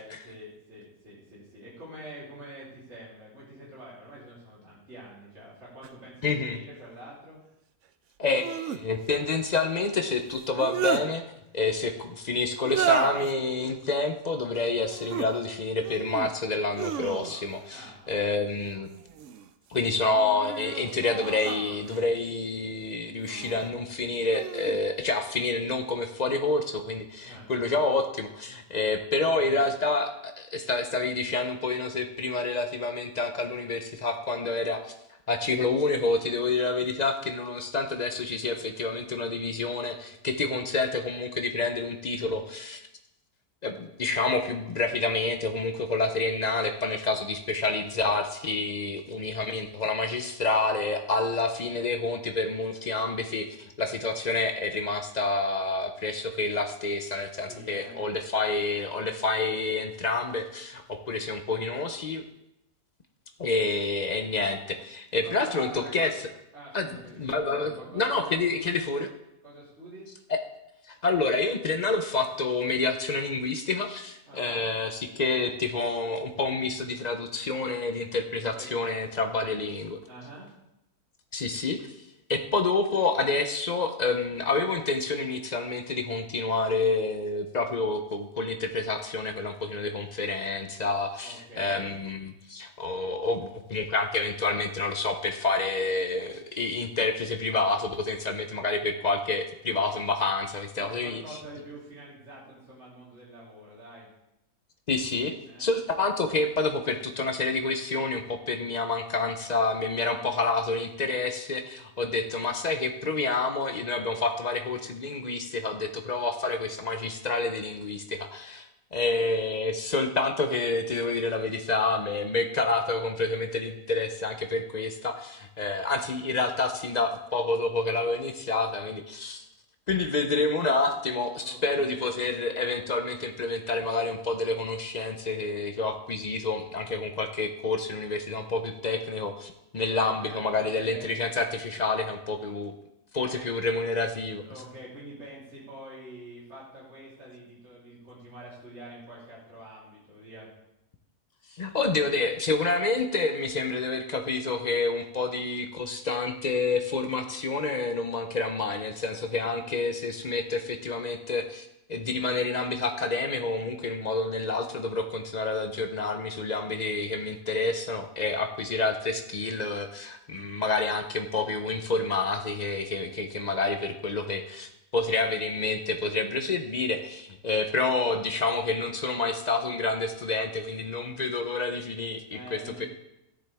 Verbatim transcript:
Sì, sì, sì, sì, sì. E come, come ti sembra? Come ti sei trovato? Ormai ce ne sono tanti anni, cioè, fra quanto pensi di Mhm. uscire, tra l'altro? E tendenzialmente se tutto va bene e se co- finisco l'esame in tempo dovrei essere in grado di finire per marzo dell'anno prossimo. Ah, Ehm, quindi sono, in in teoria dovrei, dovrei riuscire a non finire, eh, cioè a finire non come fuori corso, quindi ah. quello già ottimo. Eh, però in realtà eh, sta- stavi dicendo un pochino se prima relativamente anche all'università quando era a ciclo unico, ti devo dire la verità che nonostante adesso ci sia effettivamente una divisione che ti consente comunque di prendere un titolo, eh, diciamo più rapidamente, comunque con la triennale, e poi nel caso di specializzarsi unicamente con la magistrale, alla fine dei conti per molti ambiti la situazione è rimasta pressoché la stessa, nel senso Sì, che o le eh. fai, o le fai entrambe oppure sei un pochino così e, e niente. E Cosa, peraltro non ti ho cosa chiesto... studi? Ah, ah, scusami, vai, vai, vai. co- No, cosa no, chiedi, studi? chiedi pure. Cosa studi? Eh, allora, io in triennale ho fatto mediazione linguistica, Ah, eh, sicché tipo un po' un misto di traduzione e di interpretazione tra varie lingue. ah, Sì, sì. E poi dopo, adesso, ehm, avevo intenzione inizialmente di continuare proprio co- con, l'interpretazione, quella un pochino di conferenza, ok. ehm, o, o comunque anche eventualmente, non lo so, per fare i- interprete privato, potenzialmente magari per qualche privato in vacanza, queste cose lì. Qualcosa di più finalizzato, insomma, al mondo del lavoro, dai. Sì, sì, Eh? soltanto che poi dopo per tutta una serie di questioni, un po' per mia mancanza, mi, mi era un po' calato l'interesse, ho detto ma sai che proviamo, Io- noi abbiamo fatto vari corsi di linguistica, ho detto provo a fare questa magistrale di linguistica. E soltanto che ti devo dire la verità, mi mi è calato completamente l'interesse anche per questa, eh, anzi in realtà sin da poco dopo che l'avevo iniziata, quindi quindi vedremo un attimo, Ho spero di capito. poter eventualmente implementare magari un po' delle conoscenze che, che ho acquisito anche con qualche corso in università un po' più tecnico nell'ambito magari Eh, dell'intelligenza certo. artificiale che è un po' più, forse più remunerativo. Ok, quindi pensi poi, fatta questa, di, di to- di continuare a studiare in qualche altro ambito, via. Oddio, te, sicuramente mi sembra di aver capito che un po' di costante formazione non mancherà mai, nel senso che anche se smetto effettivamente eh, di rimanere in ambito accademico, comunque in un modo o nell'altro dovrò continuare ad aggiornarmi sugli ambiti che mi interessano e acquisire altre skill, eh, magari anche un po' più informatiche, che, che- che magari per quello che potrei avere in mente potrebbero servire. Eh, però diciamo che non sono mai stato un grande studente, quindi non vedo l'ora di finire in questo Eh, periodo.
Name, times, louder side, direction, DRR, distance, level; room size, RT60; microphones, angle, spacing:
voice 1, 0.0-7.4 17.7-18.5 27.2-27.5 29.2-29.7 57.5-58.0 65.2-66.2 66.5-68.9 69.4-70.1 74.3-74.6 78.1-78.2 78.6-79.6 80.1-80.5 91.2-91.9 100.8-104.1 105.5-105.7 131.4-132.1 140.0-141.2 143.3-143.5 144.4-150.5 159.3-159.7 182.0-182.9, right 1 dB, 45° right, -7 dB, 3.9 m, -46 dB
sound 1, 5.8-5.9 8.2-8.8 10.3-11.1 12.6-13.3 14.8-15.3 15.8-16.3 16.7-17.6 18.8-19.5 20.1-22.1 23.2-23.7 24.3-24.8, right 9 dB, 65° right, 0.8 m, -32 dB
voice 2, 6.2-6.6 8.2-11.2 11.5-18.9 19.7-34.9 35.3-42.8 43.6-62.2 63.4-66.1 66.7-66.9 67.2-69.1 70.3-70.4 70.9-80.0 81.3-81.9 82.3-101.2 104.9-118.7 118.9-129.4 129.9-142.7 143.1-144.4 151.5-182.9, left 3 dB, 50° left, 7 dB, 0.5 m, -28 dB
13.5 x 9.6 x 3.5 m, 0.85 s
omnidirectional pair, 1.6 m